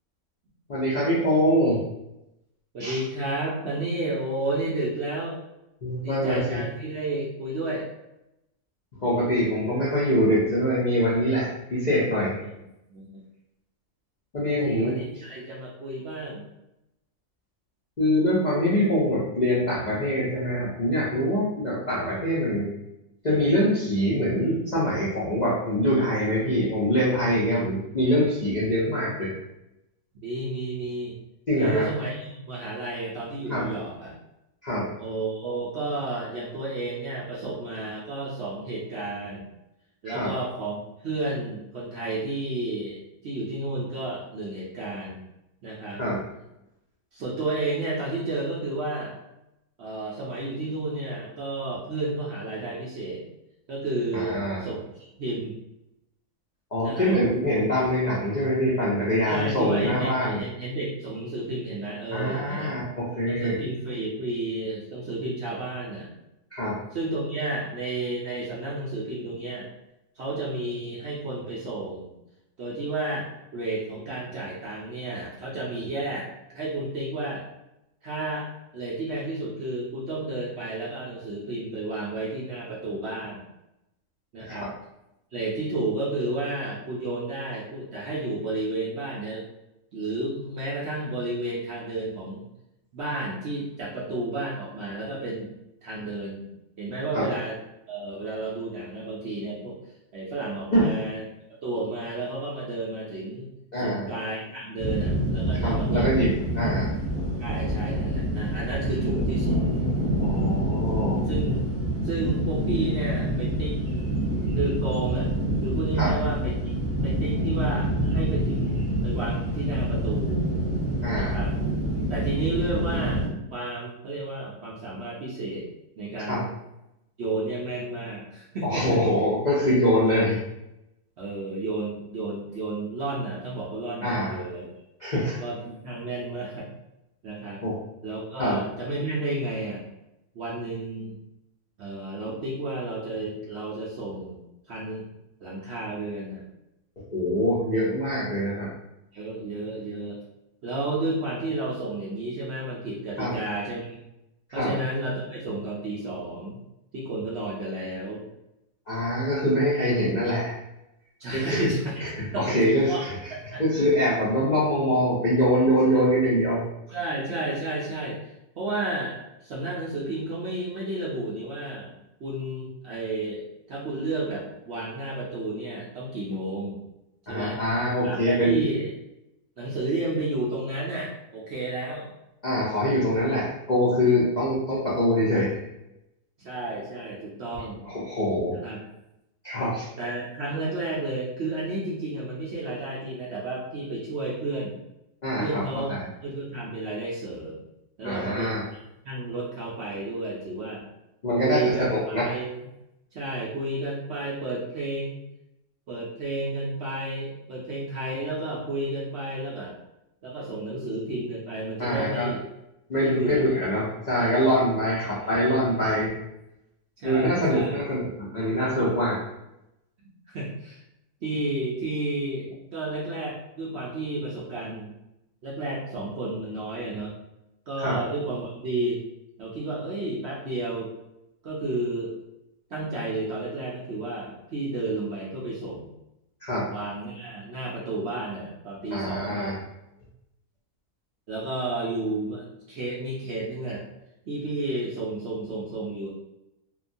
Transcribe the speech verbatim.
สวัสดีครับพี่พงศ์สวัสดีครับตอนนี้โอ้นี่ดึกแล้วดีใจนั่นน่ะสิจังที่ได้คุยด้วยปกติผมก็ไม่ค่อยอยู่ดึกซะด้วยมีวันนี้แหละพิเศษหน่อยพอดีผมนี่วันนี้มีอะไรจะมาคุยบ้างคือด้วยความที่พี่พงศ์แบบเรียนต่างประเทศใช่ไหมผมอยากรู้ว่าแบบต่างประเทศมันจะมีเรื่องผีเหมือนสมัยของแบบผมอยู่ไทยไหมพี่ผมเรียนไทยอย่างเงี้ยผมมีเรื่องผีกันเยอะมากเลยมีมีมีคือจริงนะครับสมัยอยู่มหาลัยตอนที่อยู่นิวยอร์ครับกอ่ะครับโอ้ก็อย่างตัวเองเนี่ยประสบมาก็สองเหตุการณ์แล้วก็ครับของเพื่อนคนไทยที่ที่อยู่ที่นู่นก็หนึ่งเหตุการณ์นะครับครับส่วนตัวเองเนี่ยตอนที่เจอก็คือว่าเอ่อสมัยอยู่ที่นู่นเนี่ยก็เพื่อนเขาหารายได้พิเศษก็คืออ่ส่งาพิมพ์อ๋อที่เหมือนนะครับผมเห็นตามในหนังใช่ไหมพี่ปั่นจักรยาใช่นส่งที่ว่าเห็นเห็นหน้าบ้านเห็นเห็นเด็กส่งหนังสือพิมพ์เห็นไหมเอออ่านั่นน่ะโอเคหนังสือพิมพ์ฟรีฟรีหนังสือพิมพ์ชาวบ้านน่ะครับซึ่งตรงเนี้ยในในสำนักหนังสือพิมพ์ตรงเนี้ยเขาจะมีให้คนไปส่งโดยที่ว่าเรทของการจ่ายตังค์เนี่ยเขาจะมีแยกให้คุณติ๊กว่าถ้าเรทที่แพงที่สุดคือคุณต้องเดินไปแล้วก็เอาหนังสือพิมพ์ไปวางไว้ที่หน้าประตูบ้านนะครับ ครับเรทที่ถูกก็คือว่าคุณโยนได้คุณแต่ให้อยู่บริเวณบ้านเนี่ยหรือแม้กระทั่งบริเวณทางเดินของบ้านที่จากประตูบ้านออกมาแล้วก็เป็นทางเดินเห็นไหมว่าเวลาครับเออเวลาเราดูหนังอะบางทีเนี่ยพวกไอ้ฝรั่งออกมาประตูออกมาแล้วเขาก็มาเดินมาถึงอ่สุดปลาายทางเดินอ่ะแล้วก็ครับเดินมาเก็บแล้วก็หยิบอ่าใช่ใช่นั่นแหละนะอันนั้นคือถูกที่สุด อ๋อซึ่งซึ่งพวกพี่เนี่ยไปติ๊กคือโกงอ่ะคือพูดครับง่ายๆว่าไปติ๊กไปติ๊กที่ว่าให้ไปถึงไปวางที่หน้าประตูนะครับอ่าแต่ทีนี้เรื่องว่าความเขาเรียกว่าความสามารถพิเศษในการครับโยนเนี่ยแม่นมาก โอ้โหก็คือโยนเลยเออโยนโยนโยนล่อนอ่ะต้องบอกว่าล่อนออ่า ย่างเดียวเลยล่อนค่อนข้างแม่นมากนะครับโอ้แล้วก็ครับจะไม่แม่นได้ไงอ่ะวันหนึ่งเออเราติ๊กว่าเราจะเราจะส่งพันหลังคาเรือนอ่ะโอ้โหเยอะมากเลยนะครับเยอะเยอะเยอะแล้วด้วยความที่เราส่งอย่างนี้ใช่ไหมมันผิดกติกาครับใช่ไหมเพราะฉะนั้นครับเราต้องไปส่งตอนตีสองที่คนเขานอนกันแล้วอ่าก็คือไม่ให้ใครเห็นนั่นแหละใช่ก็คือ ใช่ โอเคถูกก็คือต้อง ก็คือแอบแบบรอบๆมองๆแบบไปโยนโยนโยนกันอย่างเดียวใช่ใช่ใช่ใช่เพราะว่าสำนักหนังสือพิมพ์เขาไม่ไม่ได้ระบุนี่ว่าคุณไอถ้าคุณเลือกแบบวางหน้าประตูเนี่ยต้องกี่โมงใช่อ่าไหมอ่าโอเคเป็นตราบใดที่หนังสือยังไปอยู่ตรงนั้นน่ะโอเคแล้วอ่าขอให้อยู่ตรงนั้นแหละโกคือต้องต้องประตูเฉยใช่ใช่ถูกต้องๆโอ้โหนะครับ ครับแต่ครั้งแรกๆเลยคืออันนี้จริงๆอ่ะมันไม่ใช่รายได้พี่นะแต่ว่าพี่ไปช่วยเพื่อนอ่าเพื่อนเขาครับเข้าใจเพื่อนเขาทำเป็นรายได้เสริมแล้วอ่เราก็ไปานั่งรถเขาไปด้วยถือว่ามันก็คุยน่าจะกันไปสนุกนะใช่คุยกันไปเปิดเพลงเปิดเพลงกันไปเปิดเพลงไทยแล้วก็คุยกันไปแล้วก็แล้วก็ส่งหนังสือพิมพ์กันไปมันจะอ่าได้ไม่ก็ไม่ไม่เบื่อไม่เบื่อเนาะใช่ก็ล่อนไปขับไปล่อนไปเอใช่อน่าสนุใช่ กน่าสนุกครับอันนี้น่าสนุกมากที่ที่ก็แรกๆด้วยความที่ประสบการณ์แรกๆสองคนมันน้อยอะเนาะก็ครับด้วยความหวังดีเราคิดว่าเอ้ยแป๊บเดียวก็คือตั้งใจเลยตอนแรกๆก็คือว่าพี่เดินลงไปเพื่อไปส่งครับวางหน้าหน้าประตูบ้านน่ะตอนตีอ่สองเลยาแล้วก็อยู่เคสมีเคสนึงอ่ะที่พี่ส่งส่งส่งส่งอยู่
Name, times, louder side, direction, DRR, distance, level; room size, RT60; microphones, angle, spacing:
voice 1, 0.7-1.8 2.8-3.0 5.8-6.6 9.0-12.4 14.3-15.0 18.0-22.7 23.2-29.3 31.5-31.9 33.5-33.7 34.6-34.9 40.0-40.3 46.0-46.2 54.1-54.6 56.7-60.4 62.1-63.5 66.5-66.8 84.4-84.6 97.1-97.3 100.7-101.0 103.7-104.1 105.6-106.9 110.2-111.2 116.0-116.1 121.0-121.4 126.3-126.5 128.6-130.4 134.0-134.4 135.0-135.4 137.6-137.8 138.4-138.6 147.1-148.7 153.2-153.4 154.5-154.7 158.9-160.6 161.3-161.7 162.1-163.1 163.6-166.7 177.3-178.6 182.4-185.6 187.8-188.6 189.4-189.9 195.2-195.6 195.9-196.0 198.0-198.6 201.2-202.4 211.8-212.3 212.9-216.1 217.0-219.2 227.8-228.0 236.4-236.7 238.9-239.6, equal, 55° left, -9 dB, 0.5 m, -24 dB
voice 2, 2.7-5.4 5.9-7.9 12.4-12.5 12.9-13.2 14.4-16.5 30.2-31.1 31.6-34.2 35.0-39.5 40.0-45.2 45.6-46.0 47.1-49.2 49.8-53.2 53.7-55.6 56.8-57.2 59.2-62.8 63.3-66.1 66.9-69.7 70.2-72.1 72.6-76.3 76.5-77.4 78.0-78.5 78.7-83.4 84.3-84.7 85.3-89.4 89.9-92.4 92.9-95.5 95.8-96.5 96.8-97.6 97.9-99.8 100.1-101.2 101.6-103.5 103.7-106.1 106.6-106.9 107.4-109.6 111.2-111.7 112.0-113.8 114.6-115.3 115.6-116.7 117.0-120.5 121.1-121.5 122.1-125.7 126.0-126.4 127.2-129.0 131.2-134.7 135.4-136.7 137.2-137.6 138.0-139.9 140.3-141.2 141.8-145.1 145.4-146.4 149.1-150.2 150.6-154.0 154.5-156.6 156.9-158.2 161.2-163.0 163.3-163.6 166.9-168.2 168.6-173.4 173.7-176.8 177.3-177.6 178.0-178.9 179.6-182.1 186.4-187.8 188.6-188.8 190.0-194.8 195.4-195.9 196.2-197.6 198.0-198.6 199.0-200.9 201.4-202.5 203.1-205.2 205.9-209.7 210.2-212.4 213.0-213.6 214.8-215.0 215.6-215.7 217.0-217.8 220.3-220.8 221.2-222.5 222.7-224.9 225.4-227.1 227.7-229.0 229.4-230.9 231.4-232.2 232.7-235.9 236.7-239.6 241.3-243.8 244.3-246.1, right 2 dB, 60° right, -6 dB, 0.7 m, -31 dB
sound 1, 104.8-123.3, right 1 dB, 40° right, 1.0 m, -26 dB
2.9 x 2.2 x 2.5 m, 0.87 s
omnidirectional pair, 1.6 m